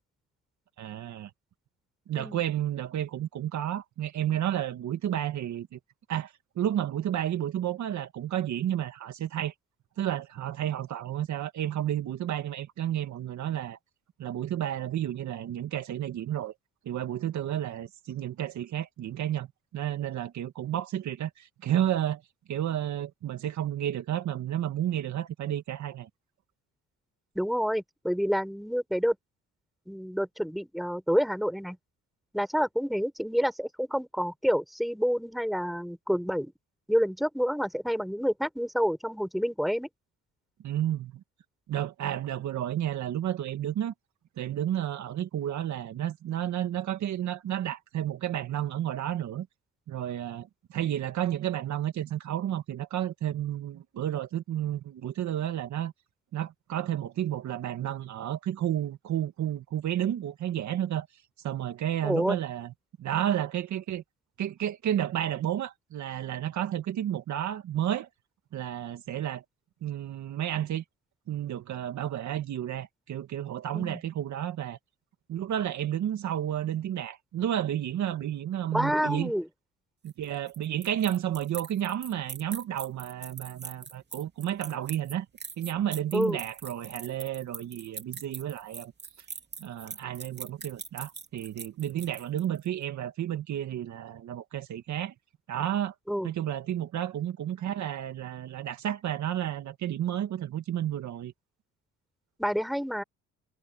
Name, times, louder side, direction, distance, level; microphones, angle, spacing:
voice 1, 0.8-1.3 2.1-5.8 6.1-9.5 10.0-13.8 14.2-16.5 16.9-19.5 19.7-22.2 22.5-26.1 40.6-41.2 41.7-43.9 44.4-49.5 49.9-55.9 56.3-61.1 61.4-62.7 63.0-64.0 64.4-68.1 68.5-69.4 69.8-70.8 71.3-74.8 75.3-79.3 80.0-85.3 85.6-88.9 89.6-95.1 95.5-95.9 96.2-101.3, right 11 dB, 70° right, 2.0 m, -31 dB
voice 2, 27.3-29.2 29.9-31.8 32.3-36.5 36.9-39.9 62.0-62.4 73.7-74.0 78.7-79.5 86.1-86.4 96.1-96.3 102.4-103.0, equal, ahead, 5.0 m, -28 dB
sound 1, 80.1-92.7, right 5 dB, 35° right, 2.9 m, -42 dB
cardioid pair, 90°, 30 cm